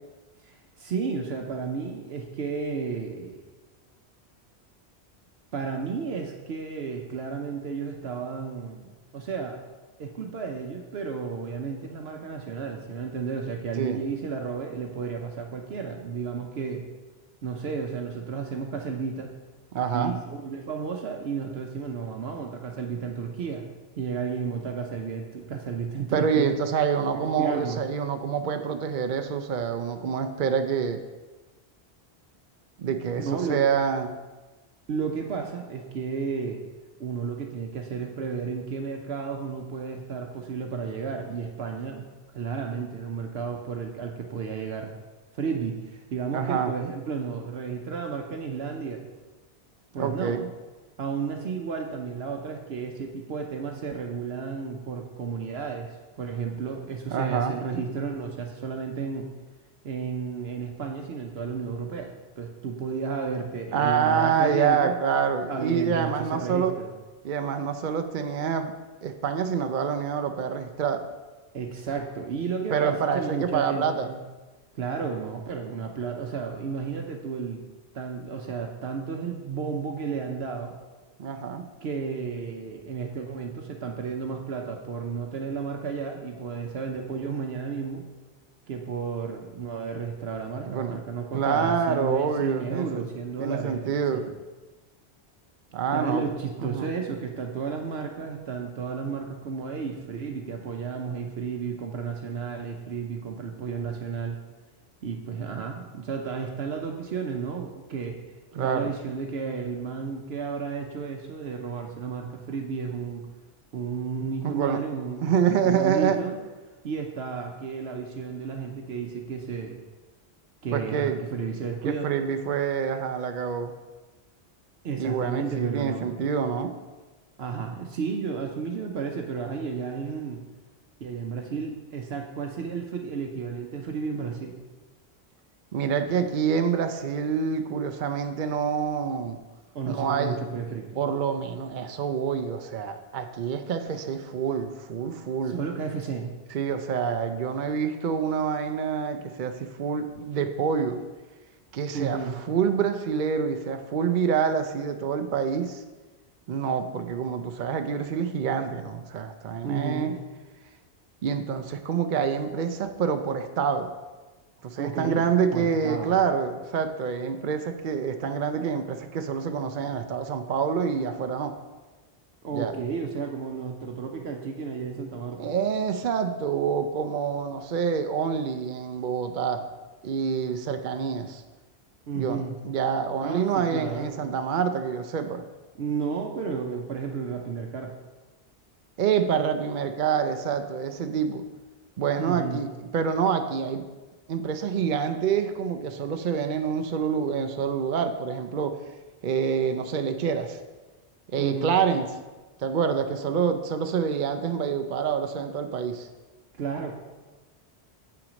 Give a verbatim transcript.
Sí, o sea, para mí es que, para mí es que claramente ellos estaban, o sea, es culpa de ellos, pero obviamente es la marca nacional, si no entender, o sea, que alguien llegue y se la robe, le podría pasar a cualquiera. Digamos que, no sé, o sea, nosotros hacemos Caselvita, Ajá. y es famosa, y nosotros decimos, no, vamos a montar Caselvita en Turquía, y llega alguien y monta Caselvita, Caselvita en Pero y Turquía. entonces ahí uno como, o Digamos, sea, y uno cómo puede proteger eso, o sea, uno cómo espera que, de que eso no, lo, sea, lo que pasa es que uno lo que tiene que hacer es prever en qué mercados uno puede estar posible para llegar, y España claramente era un mercado por el, al que podía llegar Frisbee. Digamos que, por ajá, ejemplo, no registra la marca en Islandia, pues ok, no. Aún así, igual también la otra es que ese tipo de temas se regulan por comunidades. Por ejemplo, eso se hace, el ajá, registro no se hace solamente en, en, en España, sino en toda la Unión Europea. Entonces tú podías haberte en ah, base de ya, eso, claro, y habiendo además hecho no ese registro. solo, y además no solo tenía España, sino toda la Unión Europea registrada, Exacto. Y lo que pero pasa es para que eso hay que mucha pagar gente, plata, claro, no, pero una plata, o sea, imagínate tú el tan, o sea, tanto es el bombo que le han dado ajá, que en este momento se están perdiendo más plata por no tener la marca ya y poderse vender pollos mañana mismo que por no haber registrado la marca. La bueno, marca nos costaba cien, claro, obvio, cien tiene, euros, sen- cien tiene dólares. sentido, Entonces, ah, entonces lo no, chistoso es eso, que están todas las marcas, están todas las marcas como Hey Freebie, te apoyamos, Hey Freebie, compra nacional, Hey Freebie, compra el pollo nacional. Y pues, ajá, o sea, ta- están las dos visiones, ¿no? Que da la claro, visión de que el man que habrá hecho eso, de robarse la marca Frisbee, es un, un hijo de madre, bueno, un, un maldito. Y está que la visión de la gente que dice que se pues que, ajá, que que, Frisbee se que descuidó. Frisbee fue, ajá, la cagó, y bueno, y Exactamente, sí pero tiene no. sentido, ¿no? Ajá, sí, yo, a mí sí me parece, pero ajá, y allá en, y allá en Brasil, esa, ¿cuál sería el, fri- el equivalente de Frisbee en Brasil? Mira que aquí en Brasil, curiosamente, no, ¿O no se no hay, come mucho pollo frito? por lo menos, eso voy, o sea, aquí es K F C full, full, full. Solo K F C. Sí, o sea, yo no he visto una vaina que sea así full de pollo, que sea Ujú. full brasilero y sea full viral así de todo el país. No, porque como tú sabes, aquí Brasil es gigante, ¿no? O sea, esta vaina es... Ujú. Y entonces como que hay empresas, pero por estado. Entonces es Ok, tan grande por que, estado. claro, exacto, hay empresas que es tan grande que hay empresas que solo se conocen en el estado de San Paulo y afuera no. Ok, Ya. o sea, como nuestro Tropical Chicken allá en Santa Marta. Exacto, o como, no sé, Only en Bogotá y cercanías. Yo, Ujú. ya, Only Ah, no sí, hay en, en claro. Santa Marta, que yo sepa. No, pero por ejemplo, la primer cara. Epa, Rapimercar, exacto, ese tipo. Bueno, aquí, Ujú. pero no, aquí hay empresas gigantes como que solo se ven en un solo, lu- en un solo lugar. Por ejemplo, eh, no sé, lecheras. Eh, Ujú. Clarence, ¿te acuerdas? Que solo, solo se veía antes en Valledupar, ahora se ve en todo el país. Claro.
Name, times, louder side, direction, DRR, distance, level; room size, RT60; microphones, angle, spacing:
voice 1, 0.4-3.4 5.5-9.6 10.0-16.8 17.4-19.3 19.9-23.6 24.0-26.5 27.1-27.8 33.2-33.6 34.9-36.6 37.0-44.9 45.3-49.0 49.9-50.4 51.0-59.3 59.8-64.9 65.5-66.9 71.5-74.2 74.7-77.6 77.9-80.7 81.8-88.0 88.7-94.3 95.9-104.4 105.0-108.2 108.6-113.3 113.7-115.3 115.6-116.4 116.8-119.8 120.6-122.1 124.8-126.2 127.4-130.4 131.0-134.5 139.7-141.0 145.5-146.3 151.9-152.3 159.6-160.1 164.8-166.2 172.4-175.5 182.1-182.5 183.2-184.4 185.8-187.9 192.2-192.7 201.4-201.8 206.5-206.9, right 6 dB, 70° right, 3 dB, 1.0 m, -32 dB
voice 2, 19.7-20.1 26.1-31.0 32.8-34.1 46.3-46.7 50.0-50.5 57.1-57.5 63.7-66.7 67.2-68.7 69.0-71.0 72.7-74.1 81.2-81.6 90.7-91.0 91.3-93.0 93.4-94.3 95.7-96.2 96.6-96.9 108.5-108.9 114.4-114.8 115.2-116.2 120.7-121.2 121.8-123.7 125.0-126.8 135.7-139.4 139.9-140.4 141.0-145.6 146.5-151.0 151.7-152.2 152.5-155.8 156.5-160.1 161.2-163.9 164.6-171.5 172.5-172.7 175.4-179.6 180.0-181.4 182.2-185.4 189.0-191.4 192.0-193.9 194.3-198.8 199.2-200.6 201.3-202.1 202.6-206.1, right 7 dB, 55° right, 7 dB, 0.6 m, -27 dB
7.9 x 5.9 x 5.1 m, 1.2 s
omnidirectional pair, 1.1 m